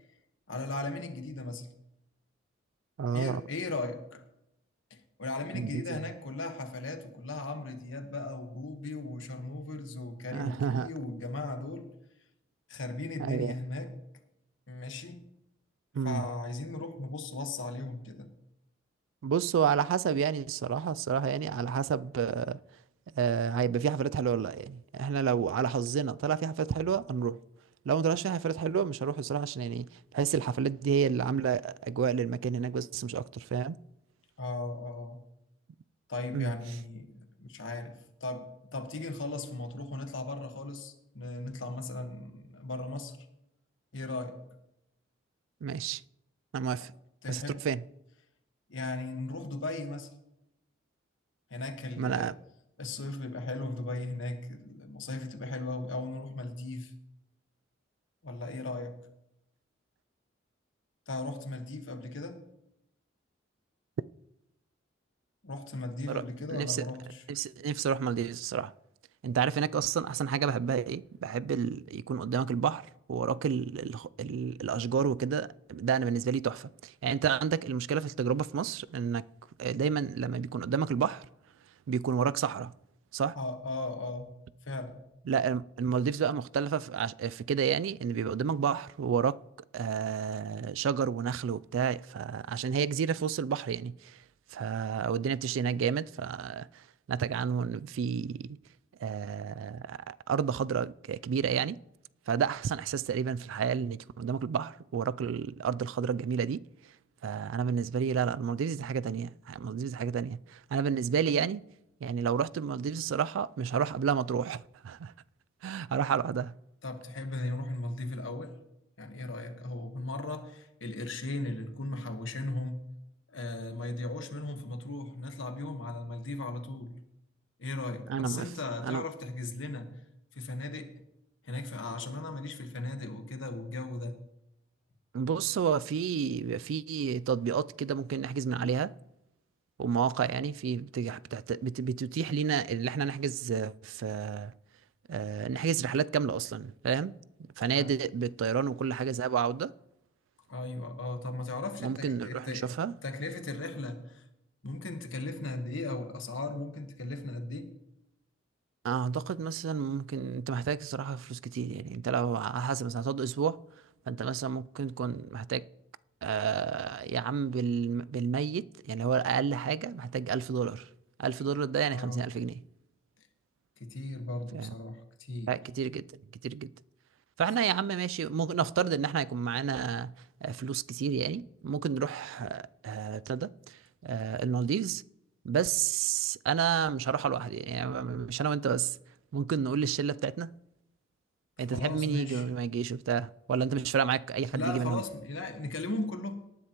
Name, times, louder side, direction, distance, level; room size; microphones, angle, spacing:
voice 1, 0.5-1.7 3.1-4.2 4.9-11.9 12.7-13.9 14.7-15.3 16.0-18.3 34.4-35.2 36.1-43.2 43.9-44.4 46.8-46.9 47.2-47.6 48.7-50.1 51.5-52.3 52.8-56.9 58.2-59.0 61.1-62.5 65.4-67.2 67.5-67.6 83.4-84.3 84.7-85.0 116.8-118.6 119.0-122.8 123.3-126.9 127.6-129.9 130.3-130.9 131.4-134.2 147.7-147.9 150.5-152.7 153.0-154.2 154.6-157.7 171.8-172.2 173.8-175.5 191.6-192.5 194.5-196.4, left 2 dB, 85° left, 1.3 m, -37 dB
voice 2, 3.0-3.4 5.5-6.0 10.3-10.9 13.2-13.5 15.9-16.2 19.2-22.6 23.2-27.4 27.9-29.9 30.1-33.8 36.3-36.5 45.6-46.0 46.5-46.9 47.3-47.8 52.0-52.3 66.1-66.2 66.5-66.8 67.3-68.7 69.2-72.8 73.1-79.2 79.6-81.2 81.9-82.7 83.1-83.4 85.3-89.4 89.7-94.0 94.5-96.7 97.1-98.5 99.0-101.8 102.3-106.6 107.2-111.6 112.0-115.1 115.6-116.5 128.1-128.5 128.8-129.1 135.1-138.9 139.8-144.5 145.1-147.2 147.6-149.7 151.8-152.9 158.8-163.6 164.1-165.6 166.2-170.9 171.2-172.5 174.5-174.7 175.5-176.0 176.4-176.7 177.4-180.1 180.4-183.8 184.0-185.0 185.4-188.9 189.3-190.5 191.6-195.0, right 7 dB, 90° right, 0.3 m, -30 dB
18.5 x 9.8 x 3.0 m
head